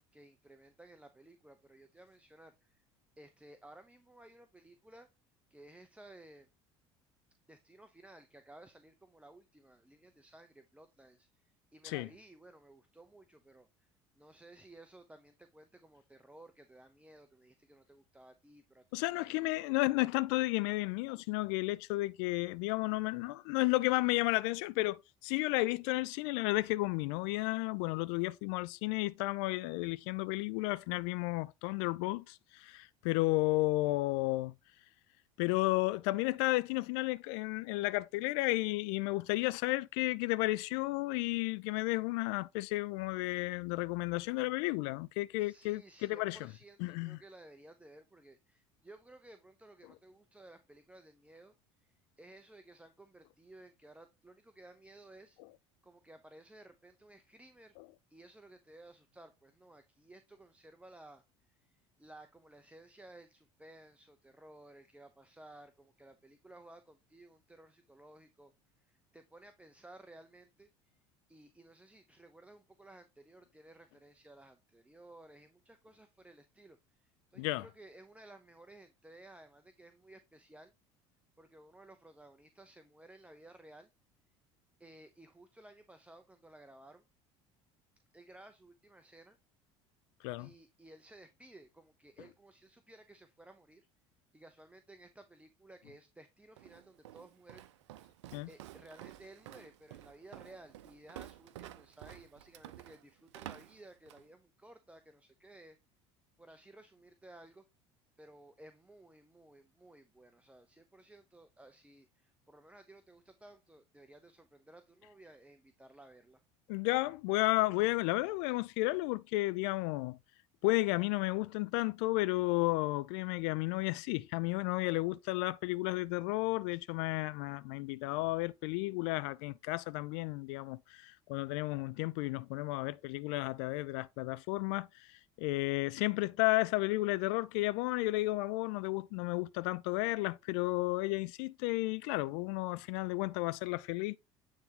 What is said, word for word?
que implementan en la película, pero yo te voy a mencionar, este, ahora mismo hay una película que es esta de Destino Final, que acaba de salir como la última, Líneas de Sangre, Bloodlines, y me la Sí. vi y bueno, me gustó mucho, pero no sé si eso también te cuente como terror, que te da miedo, que me dijiste que no te gustaba a ti, pero a O tus sea, no es que amigos. me, no es, no es tanto de que me den miedo, sino que el hecho de que, digamos, no, me- no, no es lo que más me llama la atención, pero sí yo la he visto en el cine, la verdad es que con mi novia, bueno, el otro día fuimos al cine y estábamos eh, eligiendo películas, al final vimos Thunderbolts, pero, pero también está Destino Final en, en- en la cartelera y, y me gustaría saber qué, qué te pareció y que me des una especie como de, de recomendación de la película. ¿Qué, qué, qué, Sí, qué te cien por pareció? ciento creo que la deberías de ver porque yo creo que de pronto lo que no te gusta de las películas de miedo es eso de que se han convertido en que ahora lo único que da miedo es como que aparece de repente un screamer y eso es lo que te debe asustar. Pues no, aquí esto conserva la, la como la esencia del suspenso, terror, el que va a pasar, como que la película juega contigo, un terror psicológico, te pone a pensar realmente y, y no sé si recuerdas un poco las anteriores, tiene referencia a las anteriores y muchas cosas por el estilo. Entonces yo creo Ya. que es una de las mejores entregas, además de que es muy especial, porque uno de los protagonistas se muere en la vida real eh, y justo el año pasado cuando la grabaron, él graba su última escena Claro. y, y él se despide, como que él, como si él supiera que se fuera a morir. Y casualmente en esta película que es Destino Final, donde todos mueren, ¿Eh? eh, realmente él muere, pero en la vida real, y deja su último mensaje y es básicamente que disfrute la vida, que la vida es muy corta, que no sé qué, por así resumirte algo, pero es muy, muy, muy bueno, o sea, cien por ciento, ah, si por lo menos a ti no te gusta tanto, deberías de sorprender a tu novia e invitarla a verla. Ya, voy a, voy a, la verdad voy a considerarlo porque, digamos, puede que a mí no me gusten tanto, pero créeme que a mi novia sí. A mi novia le gustan las películas de terror, de hecho me, me- me ha invitado a ver películas aquí en casa también, digamos, cuando tenemos un tiempo y nos ponemos a ver películas a través de las plataformas. Eh, siempre está esa película de terror que ella pone, yo le digo, amor, no te gust- no me gusta tanto verlas, pero ella insiste y claro, uno al final de cuentas va a hacerla feliz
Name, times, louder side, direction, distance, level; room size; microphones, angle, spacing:
voice 1, 0.1-2.8 3.2-5.1 5.5-6.5 7.5-13.9 14.1-19.6 45.4-51.5 51.8-55.4 55.8-57.8 58.1-68.5 68.8-70.9 71.3-80.7 81.4-83.9 84.8-87.0 88.1-89.4 90.4-93.9 94.3-97.6 98.5-105.8 106.4-107.6 108.2-116.4, right 1 dB, 10° right, 0.8 m, -57 dB
voice 2, 18.9-34.5 35.4-46.4 46.8-47.2 77.4-77.6 90.2-90.5 98.3-98.5 116.7-120.2 120.6-144.2, left 21 dB, 65° left, 0.4 m, -33 dB
Walk footsteps, 96.6-104.3, right 13 dB, 75° right, 0.5 m, -51 dB
9.3 x 3.6 x 3.0 m
hypercardioid pair, 70°, 15 cm